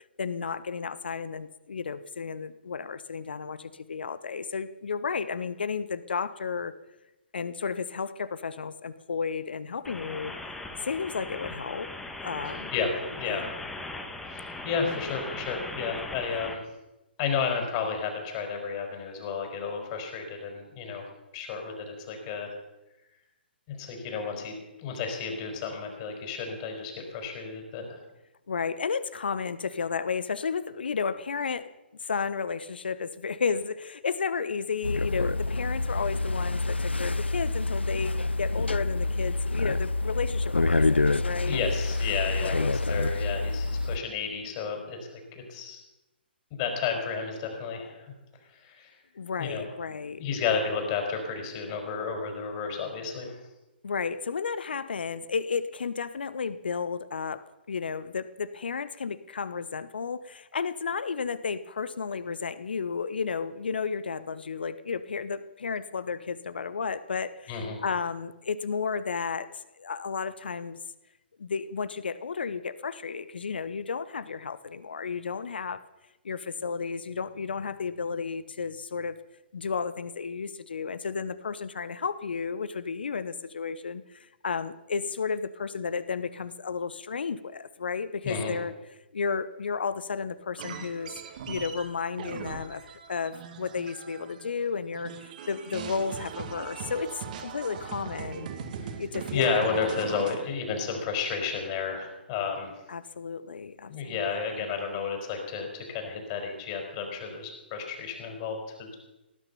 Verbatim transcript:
than not getting outside and then, you know, sitting in the whatever, sitting down and watching T V all day. So you're right. I mean, getting the doctor and sort of his healthcare professionals employed and helping you seems like it would help. Um, Yeah, yeah. Yeah, for sure, for sure. Yeah, I, um I know I probably haven't tried every avenue as well. I get a little frustrated and, you know, short with it. It's like, uh it's like, you know, once he once I see him doing something I feel like he shouldn't, I just get frustrated, but Right, and it's common to feel that way, especially with, you know, a parent-son relationship is very is it's never easy, you know, the parents were always the ones that took care of the kids until they get older, and then the kids you know, Alright. the relationship Let me have you do worsens, it. right? Yes, yeah, yeah, One he's last time. there, yeah, he's he's pushing eighty, so it's like it's that time for him is definitely you know, Right, right. he's gotta be looked after pretty soon over over the reverse, obviously. Right, so when that happens, it it can definitely build up, you know, the the parents can become resentful, and it's not even that they personally resent you, you know you know your dad loves you, like, you know, par the parents love their kids no matter what, but, Mhm. um, it's more that a a lot of times, the once you get older, you get frustrated 'cause, you know, you don't have your health anymore, you don't have your facilities, you don't you don't have the ability to sort of do all the things that you used to do, and so then the person trying to help you, which would be you in this situation, um, is sort of the person that it then becomes a little strained with, right? Because they're Mhm. you're you're all of a sudden the person who's, you know, reminding them of of what they used to be able to do, and you're the the roles have reversed, so it's completely common y to feel Yeah, I that wonder if there's way. alway even some frustration there, um Absolutely, Yeah, absolutely. again, I don't know what it's like to to kinda hit that age yet, but I'm sure there's frustration involved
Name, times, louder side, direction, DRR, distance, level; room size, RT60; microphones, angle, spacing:
voice 1, 0.2-6.7 7.3-10.3 10.9-11.9 12.2-12.7 13.3-13.5 14.9-15.1 28.5-31.7 32.0-41.6 42.4-42.8 49.1-50.2 53.8-69.5 69.8-70.8 71.4-75.8 76.2-79.2 79.5-88.7 89.1-91.2 91.5-98.5 99.0-99.6 102.9-104.2, left 5 dB, 65° left, 15 dB, 1.1 m, -33 dB
sound 1, 9.8-16.5, left 2 dB, 5° left, 1.7 m, -39 dB
voice 2, 12.7-13.5 14.3-16.6 17.2-21.0 21.3-22.5 23.7-24.5 24.8-28.0 41.5-45.0 45.3-45.8 46.5-48.0 48.6-48.9 49.4-53.4 67.5-67.8 88.2-88.6 99.3-102.7 103.9-108.9, left 5 dB, 35° left, 3 dB, 4.7 m, -32 dB
sound 2, 34.8-44.0, left 2 dB, 85° left, 0.5 m, -27 dB
sound 3, 90.6-94.7 94.9-100.4, right 7 dB, 45° right, 2.1 m, -40 dB
18.5 x 10.0 x 6.9 m, 0.97 s
figure-of-eight pair, 125°, 6 cm